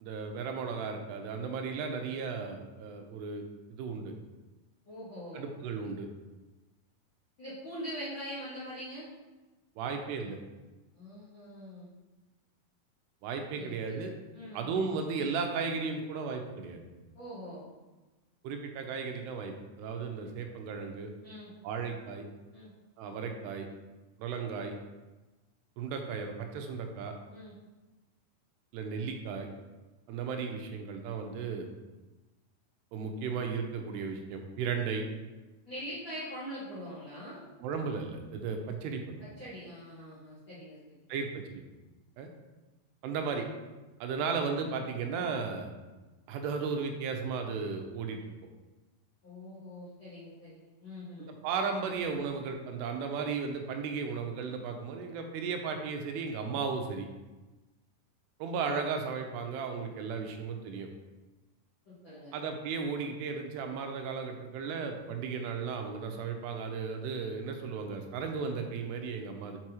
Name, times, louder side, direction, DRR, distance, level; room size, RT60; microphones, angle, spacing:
voice 1, 0.0-4.1 5.3-6.1 9.8-10.4 13.2-14.1 14.5-16.8 18.4-21.1 21.6-22.3 23.0-23.7 24.2-24.7 25.8-27.1 28.7-29.5 30.1-31.7 32.9-35.1 37.6-39.3 41.1-41.6 42.2-42.3 43.0-43.5 44.0-45.7 46.3-48.2 51.2-57.1 58.4-60.9 62.3-69.6, right 5 dB, 90° right, 4 dB, 2.8 m, -35 dB
voice 2, 4.8-5.5 7.4-9.1 10.9-11.9 13.6-14.7 17.1-17.6 21.2-21.5 22.5-22.7 27.3-27.5 35.6-37.4 39.2-41.0 49.2-51.3 61.8-62.4, equal, 55° left, -11 dB, 1.3 m, -43 dB
6.1 x 5.4 x 3.0 m, 1.2 s
omnidirectional pair, 4.7 m